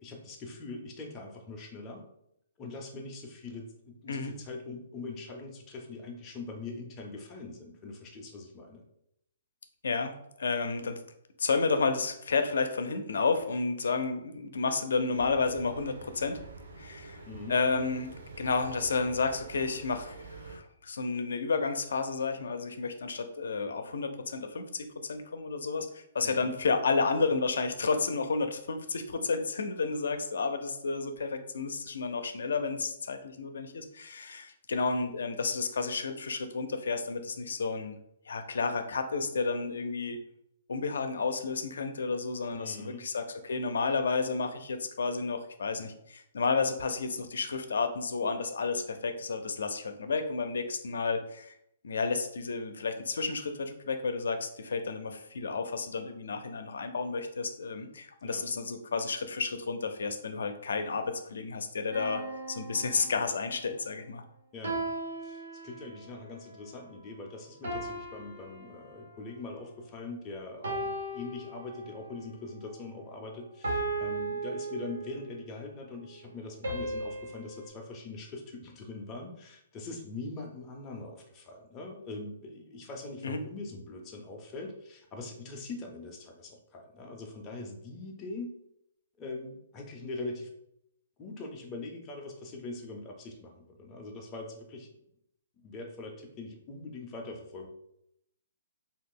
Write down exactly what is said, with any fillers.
Ich habe das Gefühl, ich denke einfach nur schneller und lasse mir nicht so, viele, so viel Zeit, um, um Entscheidungen zu treffen, die eigentlich schon bei mir intern gefallen sind, wenn du verstehst, was ich meine. Ja, ähm, dann zäumen wir doch mal das Pferd vielleicht von hinten auf und sagen, du machst dann normalerweise immer hundert Prozent. Mhm. Ähm, genau, dass du dann sagst, okay, ich mache so eine Übergangsphase, sage ich mal, also ich möchte anstatt äh, auf hundert Prozent auf fünfzig Prozent kommen oder sowas, was ja dann für alle anderen wahrscheinlich trotzdem noch hundertfünfzig Prozent sind, wenn du sagst, du arbeitest äh, so perfektionistisch und dann auch schneller, wenn es zeitlich notwendig ist. Genau, und ähm, dass du das quasi Schritt für Schritt runterfährst, damit es nicht so ein ja, klarer Cut ist, der dann irgendwie Unbehagen auslösen könnte oder so, sondern dass mhm. du wirklich sagst, okay, normalerweise mache ich jetzt quasi noch, ich weiß nicht, normalerweise passe ich jetzt noch die Schriftarten so an, dass alles perfekt ist, aber das lasse ich heute nur weg und beim nächsten Mal ja, lässt du diese vielleicht einen Zwischenschritt weg, weil du sagst, dir fällt dann immer viel auf, was du dann irgendwie nachhinein noch einbauen möchtest ähm, und dass du das dann so quasi Schritt für Schritt runterfährst, wenn du halt keinen Arbeitskollegen hast, der dir da so ein bisschen das Gas einstellt, sage ich mal. Ja, das klingt eigentlich nach einer ganz interessanten Idee, weil das ist mir tatsächlich beim, beim äh, Kollegen mal aufgefallen, der äh, ähnlich arbeitet, der auch mit diesen Präsentationen auch arbeitet. Ähm, da ist mir dann, während er die gehalten hat und ich habe mir das mit angesehen, aufgefallen, dass da zwei verschiedene Schrifttypen drin waren. Das ist niemandem anderen aufgefallen. Ne? Ähm, ich weiß ja nicht, warum mhm. mir so ein Blödsinn auffällt, aber es interessiert am Ende des Tages auch keinen. Ne? Also von daher ist die Idee ähm, eigentlich eine relativ gute und ich überlege gerade, was passiert, wenn ich es sogar mit Absicht machen würde. Ne? Also das war jetzt wirklich ein wertvoller Tipp, den ich unbedingt weiterverfolge.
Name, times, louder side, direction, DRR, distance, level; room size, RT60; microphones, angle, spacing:
voice 1, 0.0-2.1 2.6-8.8 17.3-17.5 26.2-26.6 42.5-43.1 58.2-58.5 64.5-64.8 65.2-88.5 89.2-90.5 91.2-94.9 95.6-97.7, left 3 dB, 15° left, 0 dB, 0.4 m, -42 dB
voice 2, 9.8-11.0 11.4-16.4 16.8-17.2 17.5-38.0 38.3-40.2 40.7-51.5 51.8-64.2 83.2-83.4, left 4 dB, 85° left, 8 dB, 0.4 m, -31 dB
sound 1, 15.1-20.6, right 3 dB, 70° right, 0.6 m, -47 dB
sound 2, 61.9-63.6 64.6-66.1 67.6-69.3 70.6-72.2 73.6-75.4 76.6-77.7, right 2 dB, 85° right, 1.2 m, -37 dB
2.8 x 2.3 x 3.6 m, 0.76 s
hypercardioid pair, 175°, 0 cm